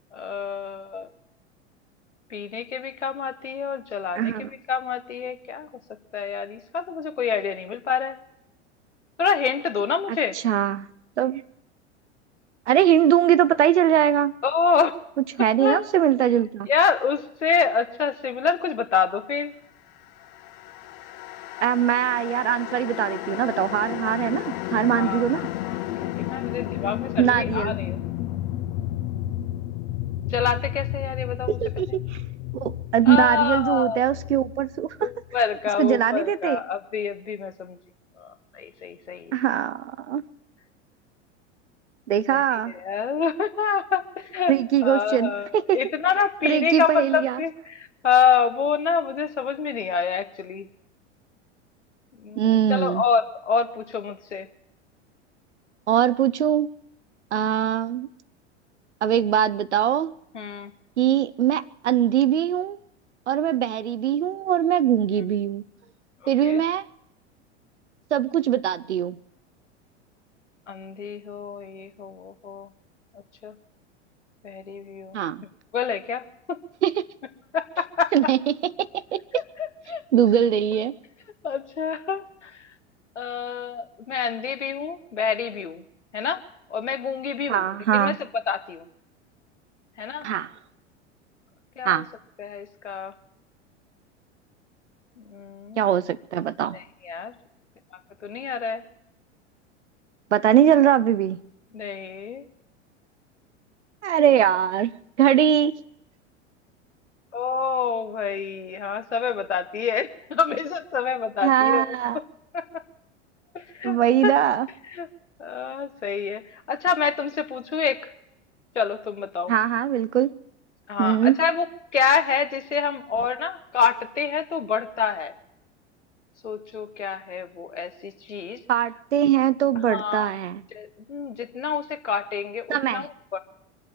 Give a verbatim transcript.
अ, पीने के भी काम आती है और जलाने के हाँ। भी काम आती है, क्या हो सकता है यार, इसका तो मुझे कोई आइडिया नहीं मिल पा रहा है। थोड़ा हिंट दो ना मुझे। अच्छा, तो अरे हिंट दूंगी तो पता ही चल जाएगा। ओह कुछ है नहीं ना उससे मिलता जुलता। यार उससे अच्छा सिमिलर कुछ बता दो फिर। आ, मैं यार आंसर ही बता देती हूँ ना, बताओ, हार हार है ना, हार मान रही हो ना। इतना मेरे दिमाग में सडनली आ नारियल। नहीं है। जलाते कैसे हैं यार, ये बताओ मुझे पहले। वो नारियल जो होता है आ, उसके ऊपर से ऊपर का उसको जला नहीं ऊपर का, देते। अब भी अब भी मैं समझी। हाँ, सही सही सही। हाँ, देखा। सही है यार। Tricky question. आ, इतना ना पीने ट्रिकी का मतलब पहेलियाँ। कि हाँ वो ना मुझे समझ में नहीं आया एक्चुअली। चलो हम्म। और और पूछो मुझसे। और पूछूं। आ, अब एक बात बताओ हम्म। कि मैं अंधी भी हूँ और मैं बहरी भी हूँ और मैं गूंगी भी हूँ, फिर भी ओके। मैं सब कुछ बताती हूँ। अंधी हो, ये हो, वो हो, अच्छा, बहरी भी हो, हाँ। गूगल है क्या? नहीं, गूगल नहीं है। अच्छा। अ, मैं अंधी भी हूँ, बहरी भी हूँ, है ना, और मैं गूंगी भी हूँ, हाँ लेकिन मैं सब हाँ बताती हूँ, है ना। हाँ क्या हो हाँ। सकता है इसका? हम्म, क्या हो सकता है बताओ। नहीं यार, दिमाग में तो नहीं आ रहा है। पता नहीं चल रहा अभी भी। नहीं। अरे यार, घड़ी। ओ भाई, हाँ समय बताती है। हमेशा समय बताती है वो। हाँ, वही ना। आ, सही है। अच्छा मैं तुमसे पूछूं एक। चलो तुम बताओ। हाँ हाँ बिल्कुल। हाँ हम्म। अच्छा, वो क्या है जिसे हम और ना काटते हैं तो बढ़ता है? सोचो क्या है वो ऐसी चीज। काटते हैं तो बढ़ता हाँ, है। ज- हम्म, जितना उसे काटेंगे उतना समय। वो बढ़,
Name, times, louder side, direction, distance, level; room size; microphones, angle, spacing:
voice 1, 0.1-1.1 2.3-5.7 6.1-8.2 9.2-10.4 14.4-15.0 15.6-15.9 16.7-19.5 25.0-28.0 30.2-31.6 33.1-34.0 35.0-37.8 38.2-39.3 42.3-44.5 44.8-50.7 52.2-54.5 60.3-60.7 66.4-66.6 70.7-72.7 73.4-73.5 74.4-75.2 75.7-76.6 77.5-78.1 79.3-80.0 81.4-82.6 83.2-85.8 86.1-86.4 86.7-87.6 87.9-88.8 90.0-90.3 91.8-92.0 92.4-93.1 95.2-95.9 96.7-97.3 98.2-98.8 101.7-102.5 107.3-111.9 112.5-112.6 113.5-114.0 114.2-114.3 114.9-115.1 115.4-118.0 118.7-119.5 120.9-121.7 121.9-125.3 126.4-128.6 129.9-130.3 130.7-133.4, left 6 dB, 80° left, 1.2 m, -26 dB
voice 2, 4.2-4.5 10.1-10.2 10.4-10.9 11.2-11.4 12.7-14.3 15.4-16.7 21.6-25.5 27.2-27.8 31.6-32.2 32.5-35.1 35.8-36.6 39.3-40.2 42.1-42.7 44.5-45.8 46.4-47.4 52.4-53.0 55.9-56.7 57.3-58.1 59.0-60.1 61.0-62.8 63.3-65.6 66.3-66.8 68.1-69.2 75.1-75.4 76.8-77.1 78.1-79.2 80.1-81.0 87.5-88.2 90.2-90.5 91.9-92.1 95.8-96.8 100.3-101.4 104.0-105.8 111.4-112.2 113.8-114.7 119.5-120.4 121.0-121.4 128.7-130.6 132.7-133.1, right 10 dB, 70° right, 0.7 m, -21 dB
sound 1, 20.2-35.4, left 14 dB, 45° left, 0.7 m, -32 dB
24.0 x 8.1 x 7.3 m
figure-of-eight pair, 85°, 35 cm